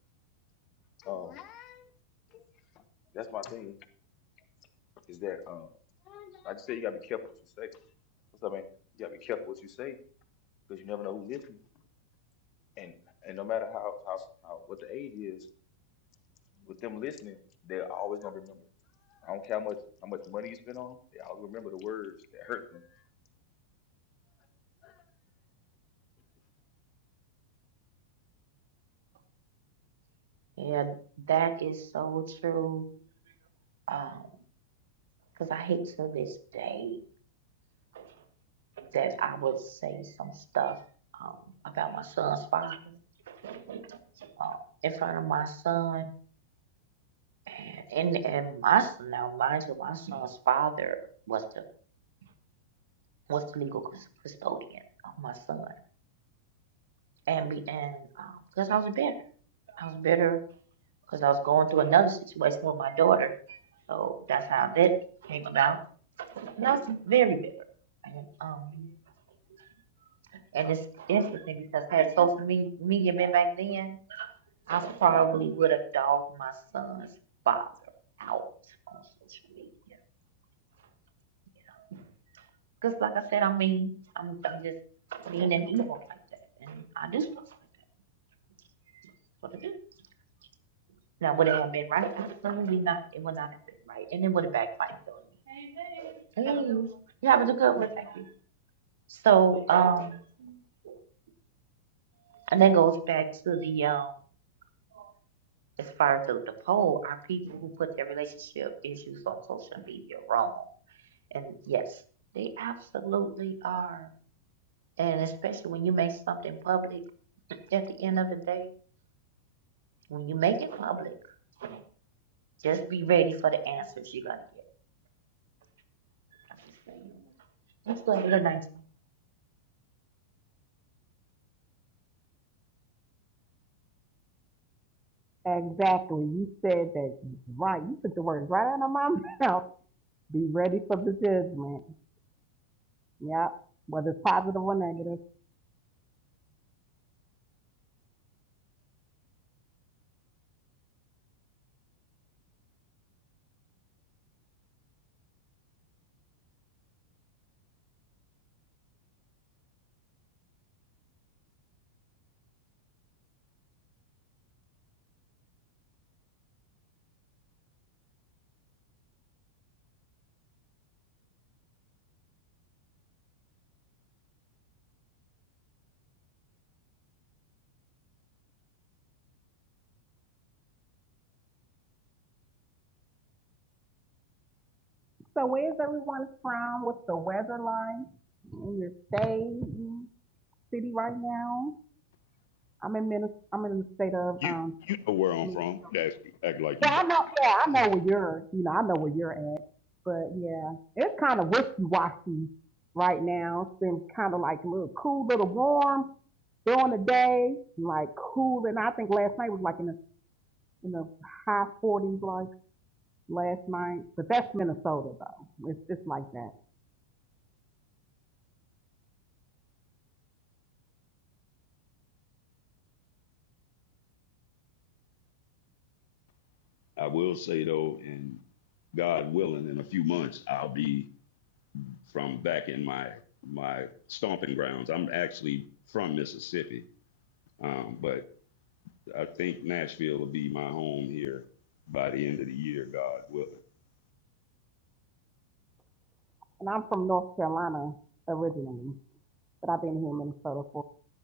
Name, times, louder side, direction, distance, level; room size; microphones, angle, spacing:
voice 1, 1.0-1.8 2.3-2.4 3.1-3.8 5.1-5.7 6.1-7.7 8.4-8.6 9.0-9.9 10.7-11.4 12.8-12.9 13.2-15.4 16.7-17.4 17.6-18.6 19.2-22.8 24.8-24.9, left 10 dB, 35° left, 1.4 m, -38 dB
voice 2, 30.6-31.0 31.3-32.8 33.9-34.3 35.4-37.0 37.9-38.1 38.8-40.8 41.1-41.4 41.7-43.0 43.3-44.0 44.4-44.6 44.8-46.1 47.5-51.0 51.3-51.6 53.3-54.6 55.0-55.7 57.3-59.1 59.8-60.4 61.1-63.6 63.9-64.9 65.2-65.8 66.2-67.5 68.0-68.9 70.5-74.3 74.7-77.1 77.5-77.7 78.2-78.4 78.9-79.0 79.3-79.7 81.9-82.0 82.8-84.7 85.1-86.0 86.6-87.4 89.6-89.8 91.2-93.5 93.9-95.2 95.5-96.9 97.2-98.3 99.1-100.6 100.8-101.0 102.5-104.1 104.9-105.1 105.8-110.6 111.3-112.0 112.3-114.1 115.0-117.0 117.7-118.7 120.1-121.1 121.6-121.8 122.6-124.4 126.9-127.1 127.9-128.6, right 8 dB, 60° right, 1.4 m, -28 dB
voice 3, 135.4-139.6 140.3-141.8 143.2-143.5 143.9-145.2 185.4-188.0 188.5-190.1 190.7-191.7 192.8-194.7 195.4-195.6 196.8-199.6 200.1-202.5 202.9-206.1 206.7-209.9 210.8-212.5 213.3-215.3 215.6-216.5 246.6-247.9 248.3-248.9 249.6-250.8, right 2 dB, 10° right, 0.8 m, -29 dB
voice 4, 194.4-196.9 197.7-197.8 227.0-228.4 228.9-231.0 231.7-236.8 237.6-238.2 239.1-241.4 241.9-243.5, left 13 dB, 55° left, 0.6 m, -31 dB
15.5 x 13.0 x 2.9 m
figure-of-eight pair, 90°, 0 cm